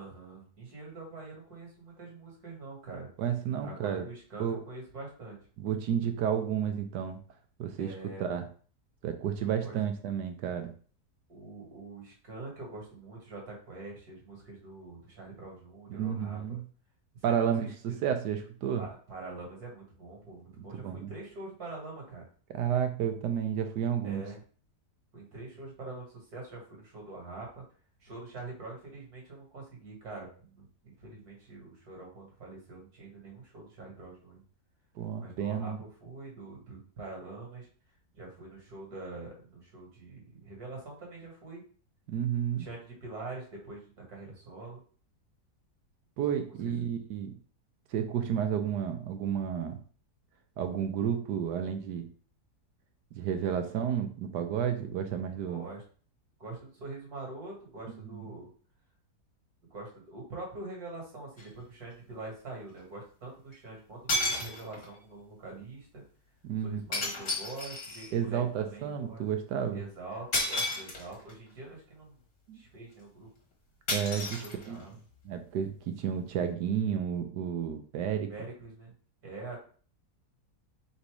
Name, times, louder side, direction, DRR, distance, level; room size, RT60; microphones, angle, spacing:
voice 1, 0.0-3.1 3.6-5.4 7.8-8.3 9.4-9.8 11.3-16.6 17.2-17.5 17.9-18.0 18.8-22.2 24.0-24.4 25.1-27.6 28.0-34.4 35.2-37.7 38.1-41.6 42.6-44.8 46.3-46.7 55.5-55.8 56.4-58.5 59.7-66.0 66.6-69.3 69.7-72.2 72.5-73.3 74.2-75.0 78.3-78.9 79.2-79.6, right 3 dB, 65° right, -2 dB, 2.1 m, -44 dB
voice 2, 3.2-4.0 4.4-4.6 5.6-7.2 7.6-7.9 8.2-8.4 9.0-10.7 15.9-16.6 17.2-18.8 20.8-21.1 22.5-24.2 35.0-35.8 42.1-42.7 46.2-47.3 47.9-49.8 50.6-52.1 53.1-55.6 58.1-58.3 66.4-66.8 68.1-69.8 72.5-72.6 73.9-74.8 75.2-78.3, right 8 dB, 85° right, 7 dB, 1.4 m, -31 dB
sound 1, 61.4-61.5 63.5-63.6 64.1-65.0 66.9-68.2 70.3-71.3 73.9-75.0, left 2 dB, 50° left, 1.8 m, -32 dB
4.0 x 2.8 x 4.7 m, 0.42 s
omnidirectional pair, 1.8 m